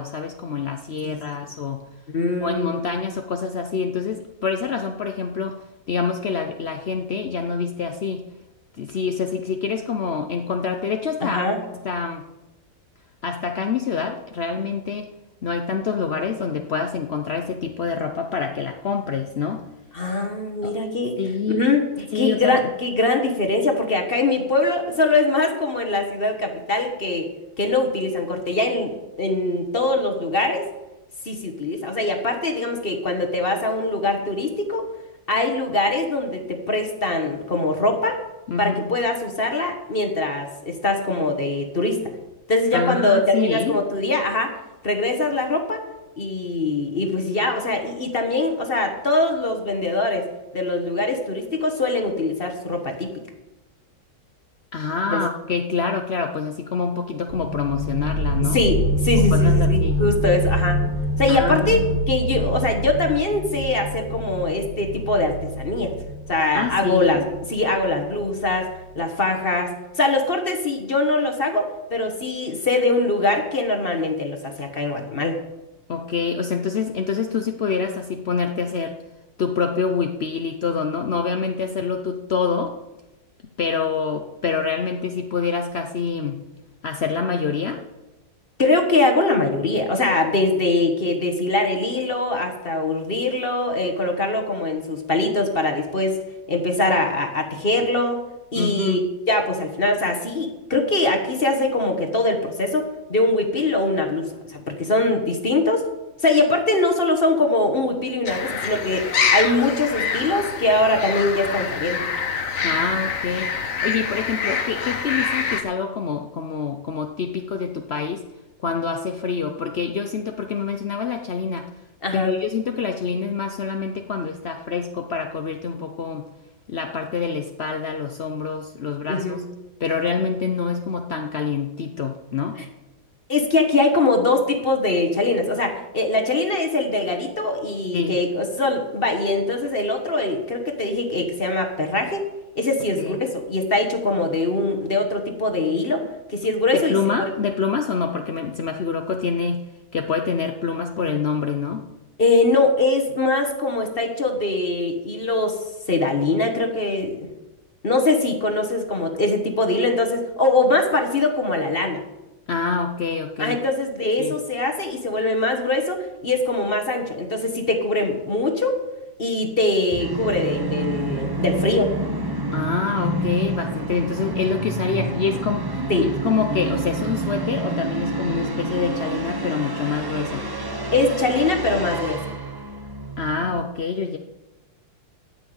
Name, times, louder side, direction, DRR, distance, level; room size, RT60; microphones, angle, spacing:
voice 1, 0.0-1.8 2.4-8.2 8.8-11.4 11.8-12.3 13.2-15.1 15.4-19.7 20.6-20.8 21.2-21.7 22.1-22.7 38.5-38.9 42.7-43.8 54.7-58.6 59.3-60.0 61.3-62.0 62.3-62.6 66.5-67.3 75.9-79.0 79.4-82.8 83.6-86.5 86.8-87.9 98.6-99.0 112.6-118.2 118.6-121.7 122.1-126.3 126.7-129.4 129.8-132.6 137.9-138.2 143.0-143.2 146.7-151.9 162.5-163.6 164.2-164.4 172.5-180.5 183.2-184.2, left 6 dB, 70° left, 5 dB, 0.6 m, -26 dB
voice 2, 2.1-2.8 11.2-11.6 19.9-21.2 21.5-27.3 27.6-30.7 31.2-34.9 35.3-38.2 38.6-42.0 42.5-44.5 44.8-45.8 46.2-50.2 50.5-53.1 55.1-55.2 58.5-60.8 61.2-65.9 66.3-68.7 68.9-69.7 70.0-75.4 88.6-96.2 96.5-98.2 98.5-99.0 99.3-104.2 104.5-105.8 106.2-109.0 109.3-112.0 122.0-122.3 129.1-129.4 133.3-142.2 142.5-147.1 152.2-155.6 155.9-157.2 157.8-162.0 163.4-168.8 169.2-171.9 175.9-176.1 180.9-182.2, left 2 dB, 35° left, 4 dB, 1.3 m, -22 dB
sound 1, 57.3-68.7, equal, 70° right, 1.9 m, -25 dB
sound 2, 108.3-115.6, left 6 dB, 50° left, 1.2 m, -25 dB
Musical instrument, 169.9-183.6, right 2 dB, 20° right, 0.6 m, -28 dB
13.0 x 6.0 x 8.8 m, 1.0 s
omnidirectional pair, 2.0 m